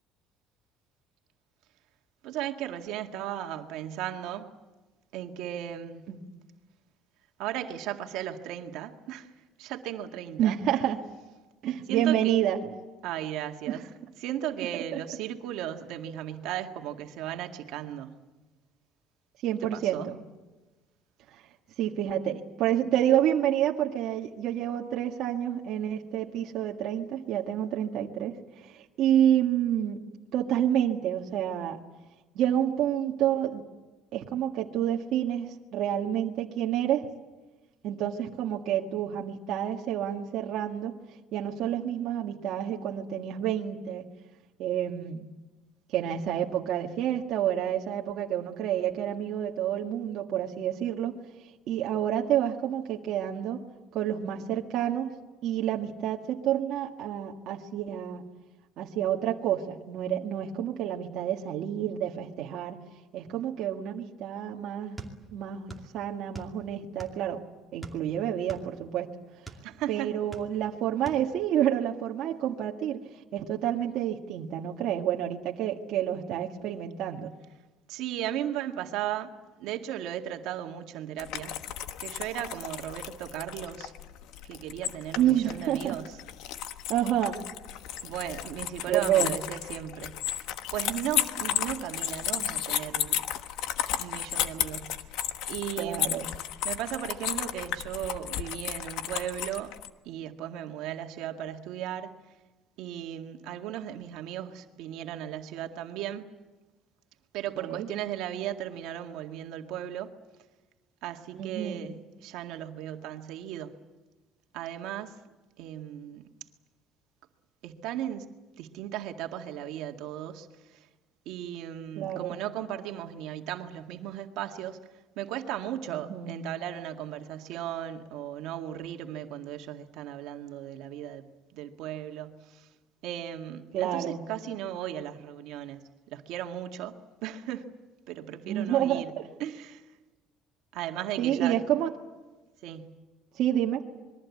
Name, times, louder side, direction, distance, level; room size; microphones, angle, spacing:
voice 1, 2.2-4.5 5.1-6.0 7.4-9.3 9.6-10.6 11.9-12.4 13.0-13.8 14.2-18.2 19.6-20.1 69.6-70.2 77.9-79.3 79.6-81.6 82.0-83.9 84.4-86.1 88.0-90.2 90.7-93.2 94.0-95.1 95.5-96.2 96.6-99.7 100.1-102.1 102.8-106.3 107.3-110.1 111.0-113.8 114.5-115.1 115.6-116.3 117.6-118.3 118.6-120.9 121.3-124.8 125.2-131.2 131.5-132.7 133.0-137.7 138.1-139.1 139.4-139.8 140.7-141.6 142.6-143.0, right 11 dB, 70° right, 1.9 m, -36 dB
voice 2, 10.4-11.0 11.6-12.6 13.7-13.8 14.7-15.0 19.4-20.2 21.3-21.4 21.8-30.0 30.3-31.8 32.3-33.6 34.1-37.1 37.8-44.0 44.6-45.2 45.9-51.2 51.7-53.6 53.9-55.1 55.4-58.2 58.8-62.8 63.1-67.4 67.7-69.1 69.9-77.3 85.2-86.0 86.9-87.4 88.9-89.4 95.8-96.3 107.6-107.9 111.3-111.8 122.0-122.4 125.9-126.5 133.7-134.2 138.4-139.3 141.2-141.9 143.3-143.8, right 11 dB, 55° right, 1.7 m, -29 dB
sound 1, 65.0-65.9 66.2-67.3 67.8-69.7 70.1-70.8 71.1-71.2, right 3 dB, 5° right, 2.6 m, -43 dB
sound 2, 81.2-99.9, left 11 dB, 70° left, 1.3 m, -33 dB
27.0 x 22.0 x 8.5 m
cardioid pair, 170°, 0 cm